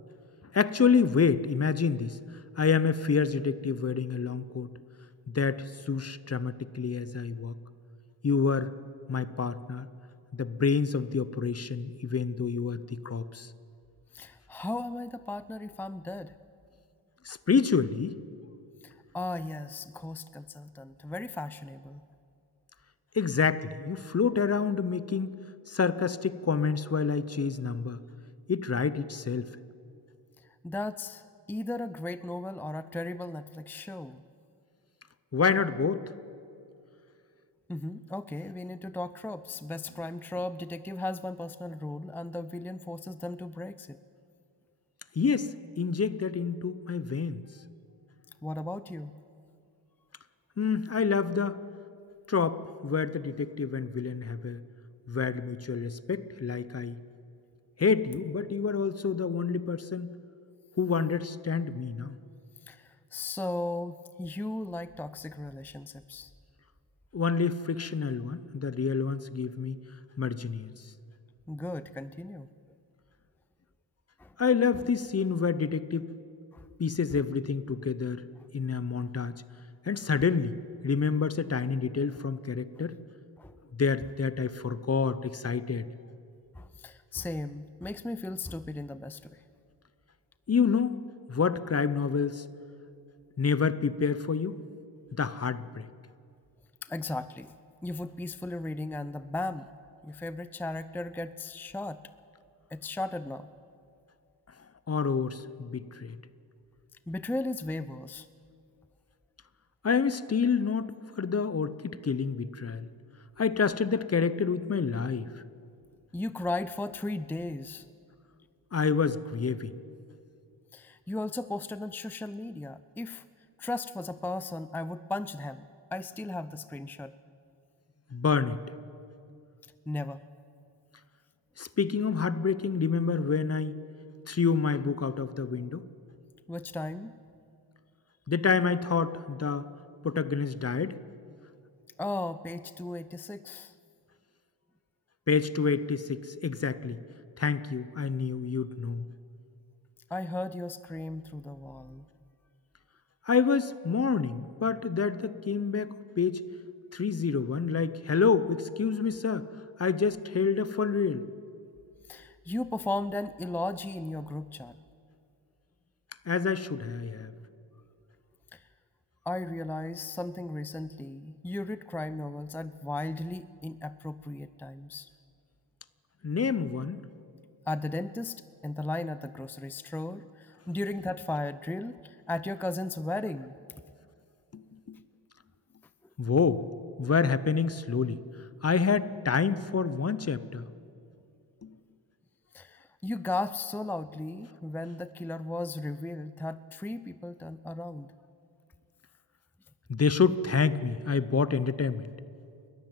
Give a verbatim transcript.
Actually, wait, imagine this. I am a fierce detective wearing a long coat that swoosh dramatically as I walk. You are my partner, the brains of the operation, even though you are the crops. How am I the partner if I'm dead? Spiritually, Ah, yes, ghost consultant. Very fashionable. exactly. You float around making sarcastic comments while I chase number. It writes itself. That's either a great novel or a terrible Netflix show. Why not both? Okay, we need to talk tropes. Best crime trope detective has one personal rule, and the villain forces them to break it. Yes, inject that into my veins. What about you? Hmm, I love the trope where the detective and villain have a wide mutual respect, like I hate you, but you are also the only person who understand me now. So, you like toxic relationships. Only frictional one, the real ones give me marginaires. Good, continue. I love this scene where detective pieces everything together in a montage and suddenly remembers a tiny detail from character there that I forgot excited. Same. Makes me feel stupid in the best way. You know what crime novels never prepare for you? The heartbreak. Exactly. You would peacefully reading and the bam, your favorite character gets shot. It's shotted now. Or worse, betrayed. Betrayal is way worse. I am still not over the orchid killing betrayal. I trusted that character with my life. You cried for three days. I was grieving. You also posted on social media. If trust was a person, I would punch them. I still have the screenshot. Burn it. Never. Speaking of heartbreaking, remember when I threw my book out of the window? Which time? The time I thought the protagonist died? Oh, page two eighty-six. Page two eighty-six, exactly. Thank you, I knew you'd know. I heard your scream through the wall. I was mourning, but that the came back of page three oh one like, hello, excuse me, sir, I just held a funeral. You performed an eulogy in your group chat. As I should I have. I realized something recently. You read crime novels at wildly inappropriate times. Name one. At the dentist, in the line at the grocery store, during that fire drill, at your cousin's wedding. Whoa, were happening slowly. I had time for one chapter. You gasped so loudly when the killer was revealed that three people turned around. They should thank me. I bought entertainment.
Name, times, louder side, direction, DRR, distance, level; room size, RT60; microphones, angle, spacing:
voice 1, 0.5-2.2 2.6-4.7 5.3-7.5 8.2-8.7 9.1-9.9 10.3-13.5 17.2-18.2 23.1-25.3 25.7-28.0 28.5-29.5 35.3-36.0 45.2-45.5 45.8-47.4 50.6-51.6 52.3-54.6 55.1-57.0 57.8-60.1 60.8-62.2 67.1-69.8 70.2-70.7 74.4-76.1 76.8-78.2 78.5-79.4 79.9-80.5 80.8-83.0 83.7-85.9 90.5-91.0 91.3-92.4 93.4-94.6 95.2-95.9 104.9-106.2 109.8-112.9 113.4-115.3 118.7-119.7 128.1-128.6 131.6-133.8 134.3-135.8 138.3-139.7 140.0-141.0 145.3-147.0 147.4-149.0 153.3-156.4 156.9-159.5 159.8-161.2 166.3-167.3 176.2-177.0 184.5-184.6 184.9-185.0 186.2-186.6 187.0-188.2 188.6-190.7 191.6-191.7 199.9-202.1, left 5 dB, 35° left, 16 dB, 0.8 m, -28 dB
voice 2, 14.1-16.3 18.8-22.0 30.6-34.2 37.7-44.0 48.4-49.1 62.7-66.3 71.5-72.5 74.2-74.3 76.5-76.6 83.4-83.6 86.5-89.4 96.8-97.5 97.8-99.7 100.0-102.0 102.7-103.5 107.1-108.3 116.1-117.9 120.7-123.2 123.6-127.1 129.9-130.2 136.5-137.1 142.0-143.7 150.1-152.0 157.2-157.3 162.1-164.7 168.5-168.7 169.3-175.1 177.7-183.5 192.5-198.1, left 2 dB, 5° left, 14 dB, 0.5 m, -36 dB
21.0 x 14.0 x 9.1 m, 2.5 s
cardioid pair, 65°, 45 cm